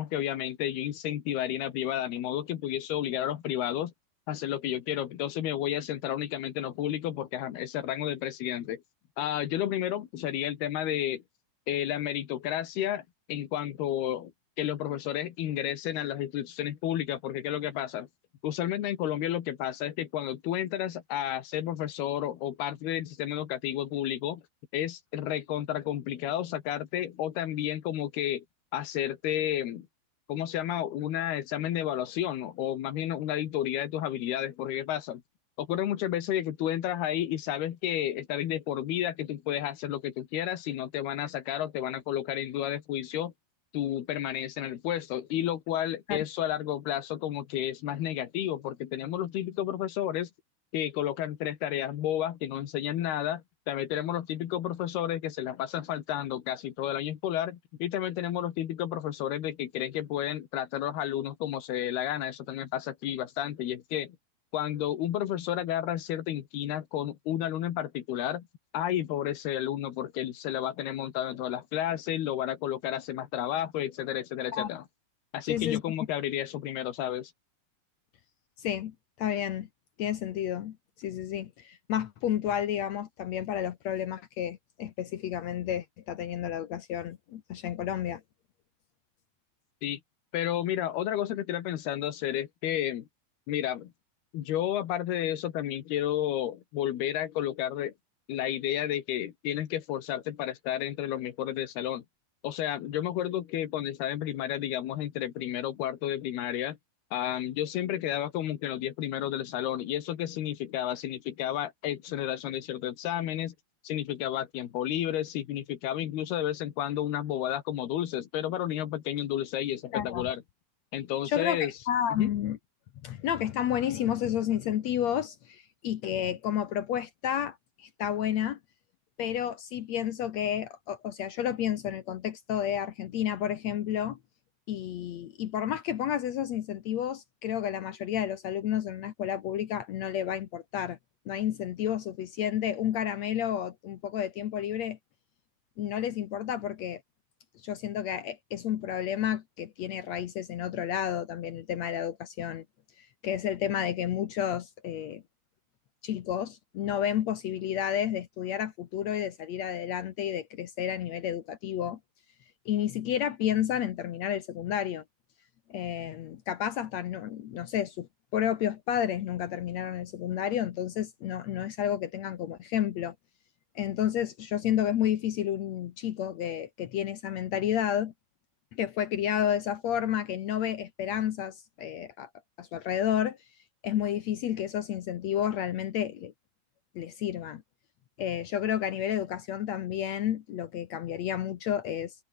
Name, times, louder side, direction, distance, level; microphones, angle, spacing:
voice 1, 0.0-3.9 4.3-8.8 9.2-11.2 11.7-14.3 14.6-18.1 18.4-24.4 24.7-28.4 28.7-29.9 30.3-35.2 35.6-43.3 43.7-50.3 50.7-64.2 64.5-68.4 68.7-74.8 75.3-77.3 89.8-90.0 90.3-93.1 93.5-93.9 94.3-97.9 98.3-102.0 102.4-106.8 107.1-113.6 113.8-120.4 120.9-121.7 122.2-122.3, left 12 dB, 85° left, 3.7 m, -31 dB
voice 2, 75.5-75.8 78.6-79.7 80.0-88.2 119.9-120.3 121.2-122.6 123.0-128.6 129.2-134.2 134.7-141.0 141.3-145.0 145.8-147.0 147.6-152.6 153.0-155.2 156.0-162.0 162.7-165.0 165.7-168.1 168.3-173.2 173.8-178.1 178.7-182.3 182.6-183.4 183.8-186.3 187.0-187.6 188.2-192.1, left 10 dB, 70° left, 1.7 m, -31 dB
omnidirectional pair, 4.4 m